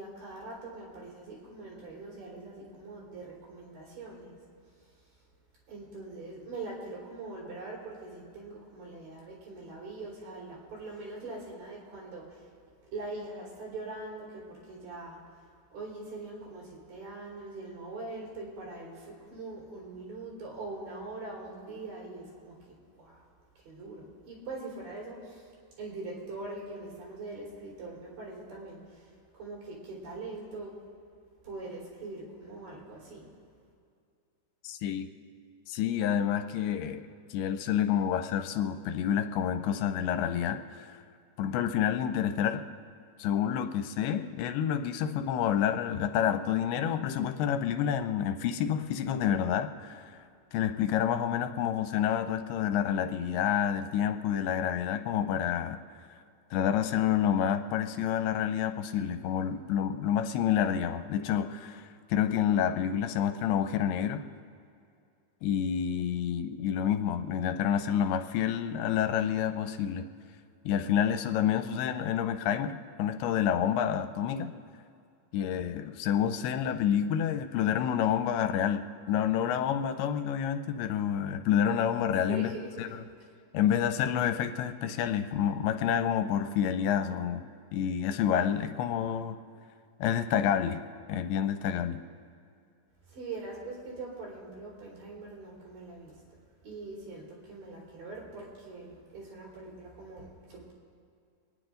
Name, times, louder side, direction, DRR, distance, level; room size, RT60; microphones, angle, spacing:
voice 1, 0.0-4.4 5.7-12.5 12.9-15.2 15.7-23.2 23.6-25.4 25.8-29.1 29.3-30.8 31.4-33.3 82.3-83.0 93.1-96.1 96.6-100.7, right 2 dB, 60° right, -4 dB, 5.0 m, -42 dB
voice 2, 34.6-35.1 35.7-37.0 37.3-41.0 41.4-42.6 43.2-50.2 50.5-55.8 56.5-64.2 65.4-70.1 70.7-74.5 75.3-82.5 82.8-83.0 83.5-87.4 87.7-89.4 90.0-90.8 91.1-92.0, left 9 dB, 85° left, 8 dB, 2.6 m, -28 dB
25.5 x 10.0 x 3.8 m, 2.4 s
omnidirectional pair, 4.6 m